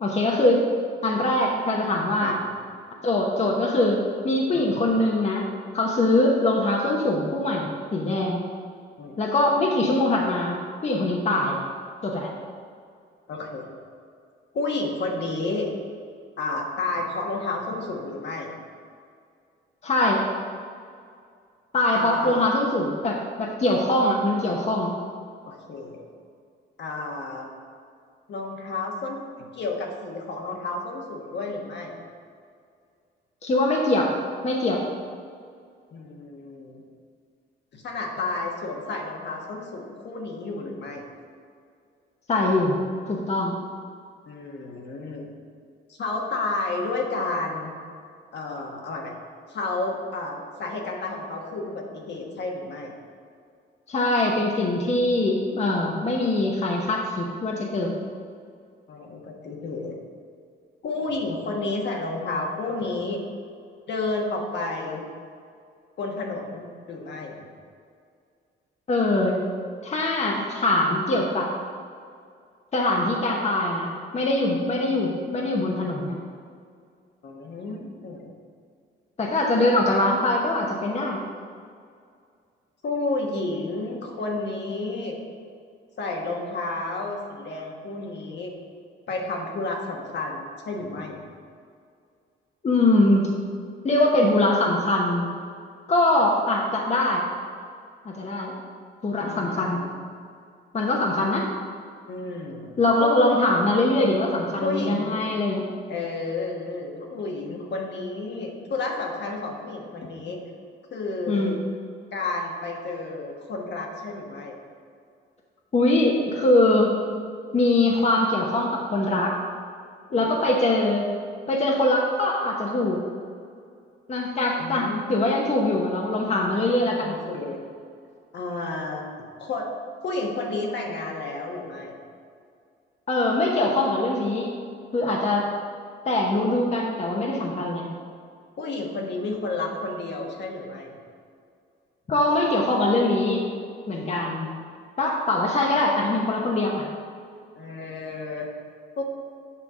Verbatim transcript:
โอเคก็คืออันแรกเราจะถามว่าโจทย์โจทย์ก็คือมีผู้หญิงคนนึงนะเขาซื้อรองเท้าส้นสูงคู่ใหม่สีแดงอืมแล้วก็ไม่กี่ชั่วโมงถัดมาผู้หญิงคนนี้ตายจบแล้วโอเคผู้หญิงคนนี้อ่าตายเพราะรองเท้าส้นสูงหรือไม่ใช่ตายเพอ่ราะรองเท้าส้นสูงแบบแบบเกี่ยวข้องอ่ะมันเกี่ยวข้องโอเคอ่ารองเท้าส้นเกี่ยวกับสีของรองเท้าส้นสูงด้วยหรือไม่คิดว่าไม่เกี่ยวไม่เกี่ยวอืมขณะตายสวมใส่รองเท้าส้นสูงคู่นี้อยู่หรือไม่ใส่อยู่ถูกต้องอืมเขาตายด้วยการเอ่อเอาใหม่ไหมเขาอ่าสาเหตุการตายของเขาคืออุบัติเหตุใช่หรือไม่ใช่เป็นสิ่งที่เอ่อไม่มีใครคาดคิดว่าจะเกิดอ๋ออุบัติเหตุผู้หญิงคนนี้ใส่รองเท้าคู่นี้เดินออกไปบนถนนหรือไม่เออถ้าถามเกี่ยวกับสถานที่การตายนะไม่ได้อยู่ไม่ได้อยู่ไม่ได้อยู่บนถนนนะอืมแต่ก็อาจจะเดินออกจากร้านไปก็อาจจะเป็นได้ผู้หญิงคนนี้ใส่รองเท้าสีแดงคู่นี้ไปทำธุระสำคัญใช่หรือไม่อืมเรียกว่าเป็นธุระสำคัญก็อาจจะได้อาจจะได้ธุอืระสำคัญมมันก็สำคัญนะอืมลองลองผู้ลองถามมาเรื่อยๆดีว่าสำคัญผู้หญิงยังไงอะไรเงี้ยเออผู้หญิงคนนี้ธุระสำคัญของผู้หญิงคนนี้คืออืมการไปเจอคนรักใช่หรือไม่อุ้ยคือมีความเกี่ยวข้องกับคนรักแล้วก็ไปเจอไปเจอคนรักก็อาจจะถูกนะการอืนะถือว่ามยังถูกอยู่อะลองลองถามมาเรื่อยๆแล้วกันโอเคอ่าคนผู้หญิงคนนี้แต่งงานแล้วหรือไม่เออไม่เกี่ยวข้องกับเรื่องนี้คืออาจจะแต่งดูดูกันแต่ว่าไม่ได้สัมพันธ์อะไรผู้หญิงคนนี้มีคนรักคนเดียวใช่หรือไม่ก็ไม่เกี่ยวข้องกับเรื่องนี้เหมือนกันก็ตอบว่าใช่ก็ได้อ่ะมีคนละคนเดียวอ่ะเออ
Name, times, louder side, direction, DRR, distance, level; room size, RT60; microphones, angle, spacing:
voice 1, 0.0-0.6 1.0-2.4 3.0-5.5 5.7-8.4 9.2-10.6 10.8-11.6 12.0-12.3 19.8-20.2 21.7-24.9 33.4-34.2 34.4-34.9 42.3-42.8 43.1-43.6 53.9-58.0 68.9-69.4 69.8-71.5 72.7-76.2 79.2-81.2 92.6-93.2 93.8-95.3 95.9-97.2 98.1-98.5 99.0-99.8 100.7-101.5 102.8-105.6 111.3-111.6 115.7-116.9 117.5-119.3 120.1-121.1 121.5-123.0 124.1-127.1 133.1-134.5 134.9-135.5 136.0-137.9 142.1-143.4 143.9-144.5 145.0-146.9, left 2 dB, 35° left, 0 dB, 0.9 m, -22 dB
voice 2, 13.3-13.7 14.5-15.7 16.4-18.5 21.9-22.5 25.5-26.0 26.8-27.5 28.3-29.2 29.5-31.9 35.9-36.8 37.7-41.0 44.3-45.3 45.9-47.7 48.3-49.1 49.5-52.9 58.9-59.9 60.8-63.2 63.9-65.0 66.0-67.5 77.2-78.3 82.8-85.2 86.0-88.5 89.1-91.2 99.2-99.9 102.1-103.4 104.6-105.3 105.9-110.4 110.9-111.5 112.1-114.6 120.1-120.4 124.6-125.0 127.0-127.6 128.3-129.0 129.4-129.7 130.0-131.9 135.0-135.4 138.6-140.9 147.6-148.5 149.0-149.1, left 3 dB, 60° left, 0 dB, 1.3 m, -31 dB
8.4 x 3.4 x 6.1 m, 2.2 s
cardioid pair, 90°, 20 cm